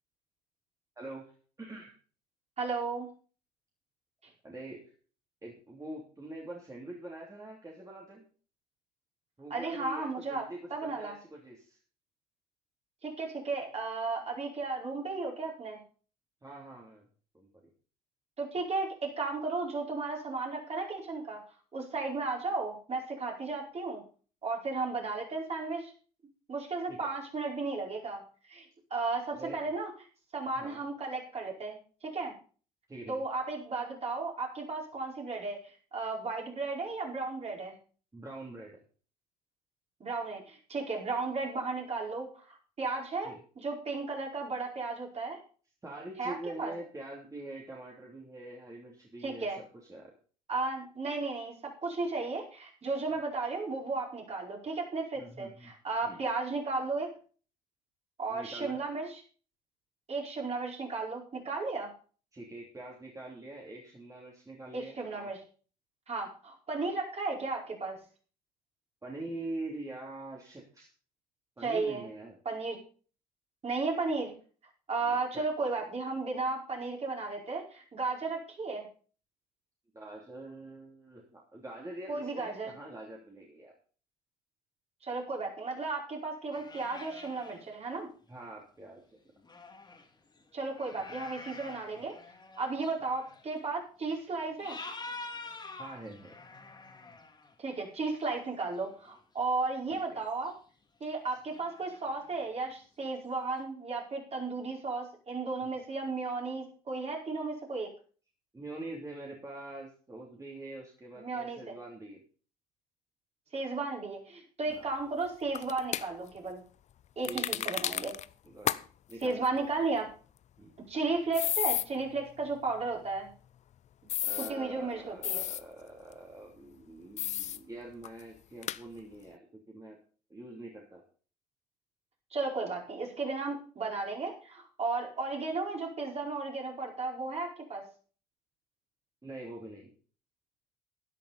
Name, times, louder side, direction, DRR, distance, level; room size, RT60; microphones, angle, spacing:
voice 1, 1.0-1.3 1.6-1.9 4.4-4.8 5.4-8.2 9.4-11.8 16.4-17.1 17.3-17.5 26.9-27.1 29.3-29.6 30.6-30.8 32.9-33.2 38.1-38.8 43.2-43.4 45.8-50.1 55.2-55.7 56.1-56.2 58.3-58.8 62.3-65.3 69.0-70.9 71.6-72.4 75.0-75.4 79.9-83.7 88.3-89.0 95.8-96.3 99.9-100.2 101.3-101.4 108.5-112.2 114.6-114.9 117.2-117.8 118.4-118.8 119.1-119.4 120.6-120.7 124.2-129.4 129.7-130.0 130.3-131.0 139.2-139.9, right 2 dB, 15° right, -2 dB, 3.3 m, -44 dB
voice 2, 2.6-3.1 9.5-11.2 13.0-15.8 18.4-21.4 21.7-24.0 24.4-25.9 26.5-28.2 28.5-29.9 30.3-32.3 33.1-35.6 35.9-37.7 40.0-45.4 46.2-46.7 49.2-49.6 50.5-57.1 58.2-59.2 60.1-61.9 64.7-65.4 66.1-68.0 71.6-72.1 72.4-72.8 73.6-74.3 74.9-78.9 82.1-82.7 85.0-88.1 90.5-92.1 92.6-94.8 97.6-100.5 101.0-107.9 111.2-111.7 113.5-116.6 117.2-118.1 119.2-120.1 120.9-123.3 124.4-125.4 132.3-137.8, right 3 dB, 35° right, -1 dB, 5.0 m, -34 dB
sound 1, 86.5-87.7 88.4-88.5 89.4-93.4 94.1-94.2 94.6-97.5 98.2-99.6 100.0-100.1 100.4-100.5 101.0-101.1 101.4-102.5 103.6-103.7, left 3 dB, 20° left, 2.8 m, -47 dB
sound 2, 115.5-116.0 117.2-118.2 118.7-118.8 119.1-119.2 121.3-121.8 124.1-124.5 125.2-125.6 127.2-127.6 128.0-128.1 128.6-128.8, left 11 dB, 40° left, 0.5 m, -31 dB
12.5 x 10.5 x 4.3 m, 0.41 s
hypercardioid pair, 65°, 19 cm